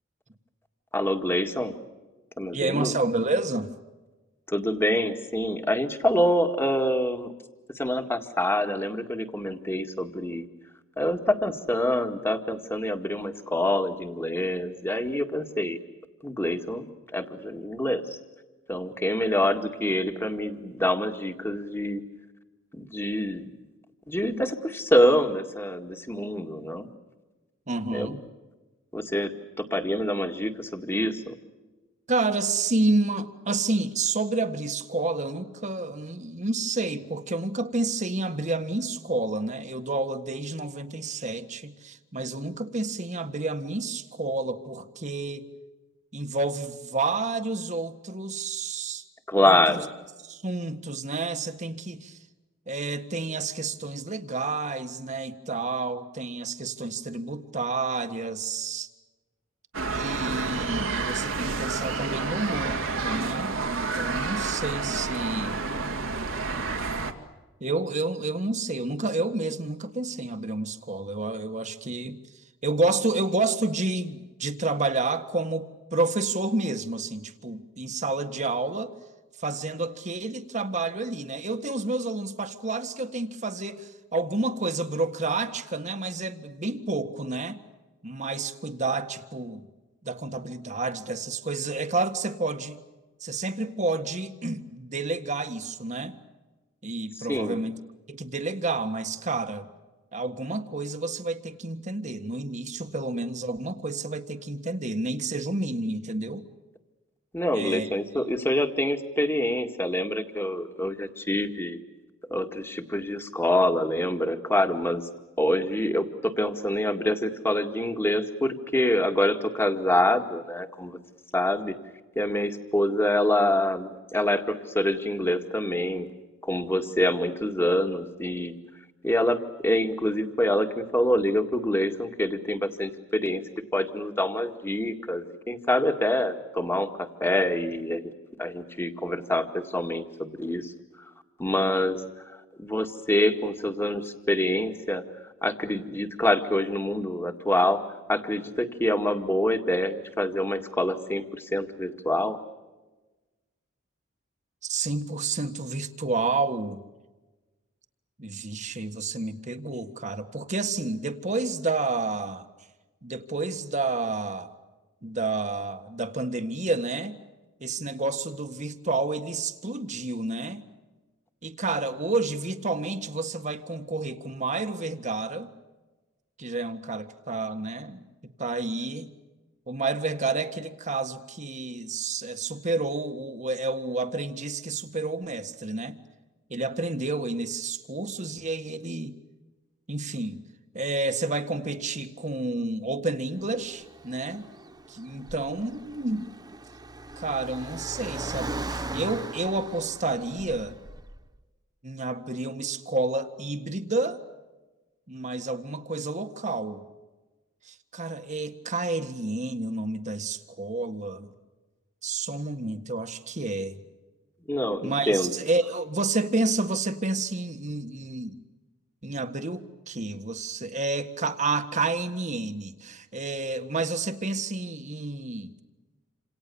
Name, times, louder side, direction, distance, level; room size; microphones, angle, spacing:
voice 1, 0.9-1.8 2.4-2.9 4.5-7.3 7.7-10.5 11.0-15.8 16.2-18.0 18.7-22.0 22.7-23.5 24.1-26.9 27.9-28.2 28.9-31.4 49.3-49.9 97.2-97.6 107.3-111.8 112.3-115.1 115.4-121.0 121.3-121.7 122.2-126.1 126.4-128.6 129.0-133.4 133.7-138.1 138.4-140.7 141.4-142.0 142.6-145.0 145.4-152.4 214.5-215.3, left 1 dB, 10° left, 2.0 m, -26 dB
voice 2, 2.5-3.7 27.7-28.2 32.1-45.5 46.1-49.0 49.4-49.8 50.2-52.2 52.7-58.9 59.9-65.6 67.6-72.2 72.6-78.9 79.4-87.6 88.0-89.7 90.0-92.8 93.2-96.2 96.8-97.8 98.1-99.7 100.1-106.4 107.5-107.9 154.6-156.8 158.2-162.5 163.0-164.5 165.0-167.1 167.6-170.6 171.4-175.5 176.4-178.1 178.4-179.1 179.7-186.0 186.5-189.1 189.9-190.4 190.7-194.4 194.9-196.3 197.2-200.8 201.8-204.2 205.1-206.8 207.6-211.3 212.0-213.8 214.8-218.4 219.0-225.5, right 3 dB, 35° right, 1.7 m, -30 dB
sound 1, 59.7-67.1, right 3 dB, 80° right, 2.6 m, -29 dB
Car, 193.4-201.4, right 2 dB, 20° right, 1.0 m, -39 dB
28.5 x 27.5 x 7.0 m
head